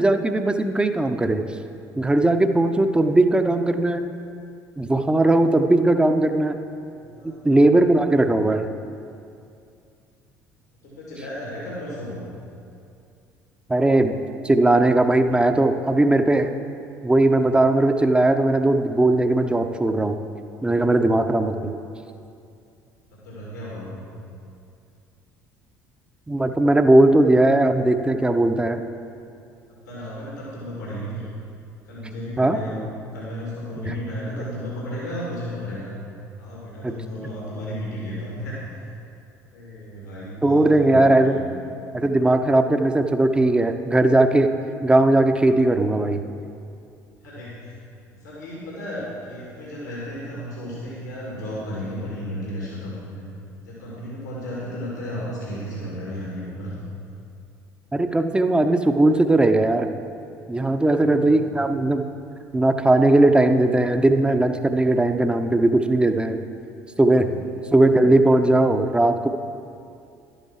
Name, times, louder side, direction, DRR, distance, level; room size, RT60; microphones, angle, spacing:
voice 1, 0.0-1.4 2.0-4.1 4.8-6.6 7.2-8.7 13.7-14.1 14.4-16.5 17.0-20.2 20.6-21.8 26.3-28.8 32.4-32.6 33.9-34.0 36.8-36.9 40.4-41.4 41.9-44.5 44.8-46.2 57.9-59.9 60.5-62.1 62.5-66.4 67.0-67.3 67.7-69.3, right 2 dB, 10° right, 7 dB, 0.7 m, -18 dB
voice 2, 7.0-7.8 10.8-12.2 23.2-24.0 29.8-31.2 31.8-35.9 36.4-38.9 39.4-41.5 47.2-47.8 48.2-53.3 53.6-56.7 60.7-61.5 67.2-67.6, equal, 85° left, -6 dB, 2.2 m, -34 dB
11.5 x 8.2 x 4.3 m, 2.5 s
hypercardioid pair, 60°, 9 cm